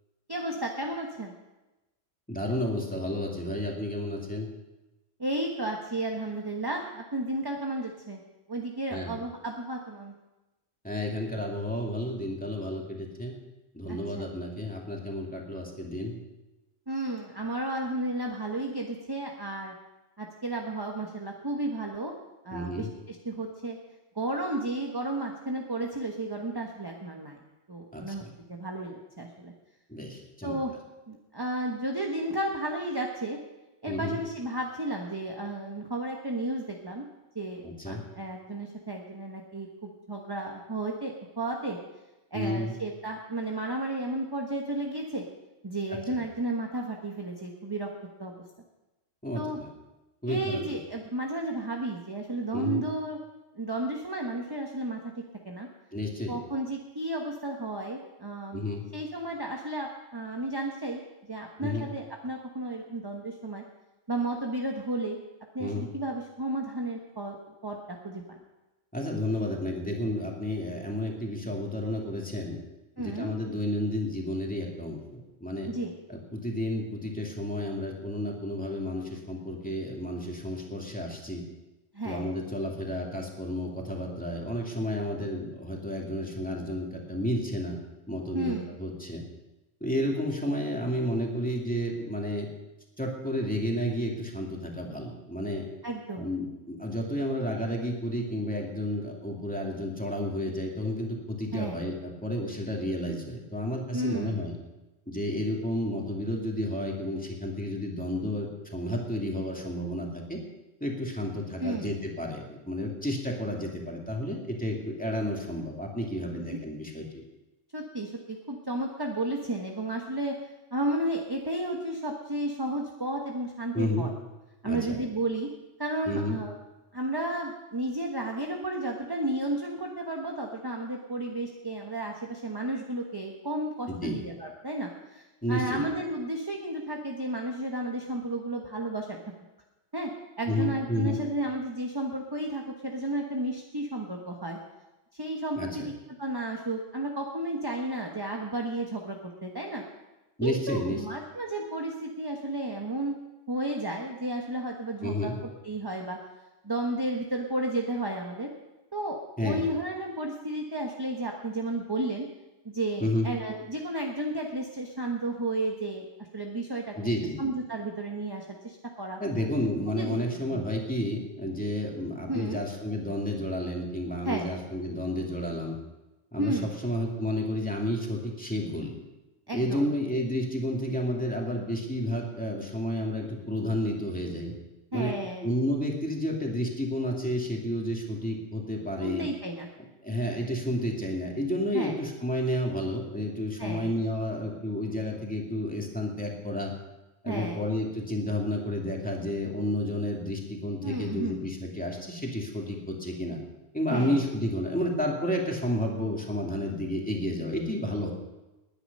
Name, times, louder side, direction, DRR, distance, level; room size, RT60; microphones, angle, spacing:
voice 1, 0.3-1.3 5.2-8.2 8.5-10.1 13.9-14.3 16.9-19.7 20.2-22.1 22.4-23.8 24.1-27.4 27.7-29.5 30.4-30.7 31.1-33.4 33.8-37.0 37.3-41.8 42.3-45.2 45.6-47.9 48.2-48.4 49.3-49.6 50.3-53.2 53.5-55.0 55.4-55.7 56.3-58.6 58.9-61.0 61.3-63.6 64.1-65.2 65.5-67.4 67.6-68.4 73.0-73.3 75.7-75.9 81.9-82.3 88.3-88.7 95.8-96.3 101.5-101.8 103.9-104.5 111.6-111.9 116.3-116.6 117.7-120.4 120.7-124.1 124.6-125.5 125.8-126.5 126.9-139.2 139.9-140.1 140.4-144.6 145.1-145.9 146.2-149.8 150.4-153.2 153.5-155.3 155.6-156.2 156.6-158.5 158.9-162.3 162.6-166.1 166.3-166.9 167.4-169.2 169.9-170.7 172.3-172.6 174.2-174.5 176.4-176.7 179.5-179.9 184.9-185.5 189.0-189.7 190.3-190.4 191.7-192.0 193.6-194.0 197.2-197.7 200.8-201.4 203.9-204.3, right 1 dB, 20° right, 1 dB, 1.2 m, -33 dB
voice 2, 2.3-4.5 8.9-9.1 10.8-13.3 13.7-16.2 22.5-22.9 27.9-28.3 29.9-30.6 33.9-34.2 37.6-38.0 42.3-42.7 49.2-49.7 50.2-50.6 52.5-52.8 55.9-56.4 58.5-58.9 61.6-61.9 65.6-65.9 68.9-72.6 73.0-75.7 76.1-81.4 82.0-87.8 88.1-89.2 89.8-92.5 93.0-95.7 96.2-104.6 105.1-110.4 110.8-117.2 123.7-124.1 124.6-125.0 126.1-126.3 133.9-134.2 135.4-135.9 140.5-141.2 145.5-145.9 150.4-151.0 155.0-155.4 159.4-159.6 163.0-163.3 167.0-167.4 169.2-175.8 176.3-178.9 179.5-184.5 184.9-185.1 185.4-189.3 190.0-196.7 197.2-203.4 203.7-208.1, left 1 dB, 5° left, -1 dB, 2.5 m, -31 dB
20.0 x 9.9 x 5.4 m, 1.0 s
omnidirectional pair, 1.3 m